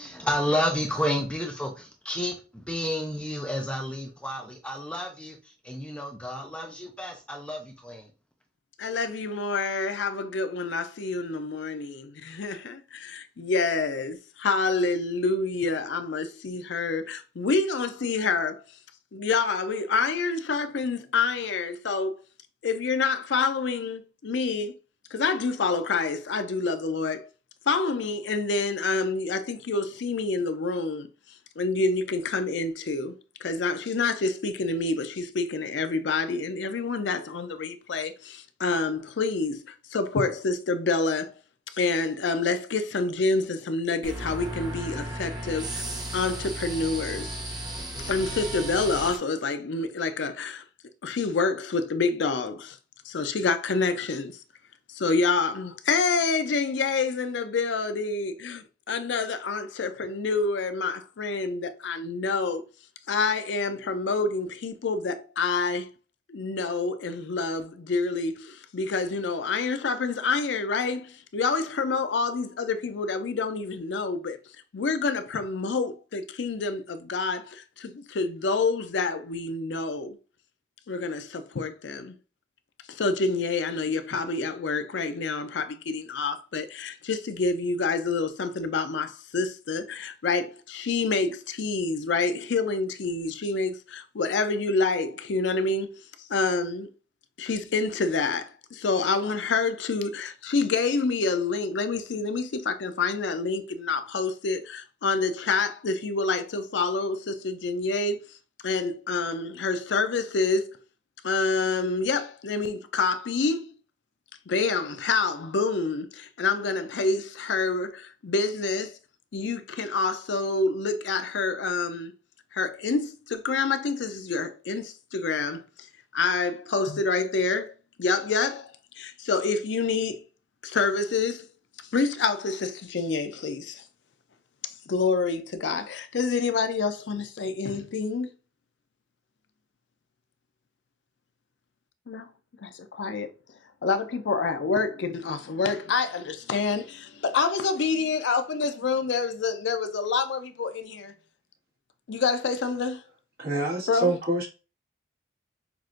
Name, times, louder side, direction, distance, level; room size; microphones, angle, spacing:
voice 1, 0.0-8.1, equal, 5° left, 0.5 m, -31 dB
voice 2, 8.8-18.6 19.1-22.2 22.6-24.7 25.1-27.3 27.7-31.1 31.6-41.3 41.7-45.8 46.1-47.4 48.0-50.6 51.0-52.8 53.0-54.4 54.9-62.6 63.1-65.9 66.3-74.4 74.7-80.2 80.9-82.2 82.9-96.0 96.3-96.9 97.4-108.2 108.6-110.8 111.2-113.7 114.5-118.9 119.3-122.1 122.5-125.6 126.1-130.3 130.6-131.5 131.9-133.8 134.9-138.3 142.1-142.3 142.6-143.3 143.8-151.1 152.1-153.0 153.9-154.1, left 4 dB, 80° left, 0.5 m, -27 dB
sound 1, 44.0-49.2, right 1 dB, 25° right, 0.8 m, -35 dB
voice 3, 153.4-154.5, right 2 dB, 55° right, 1.5 m, -26 dB
5.8 x 2.5 x 2.5 m
head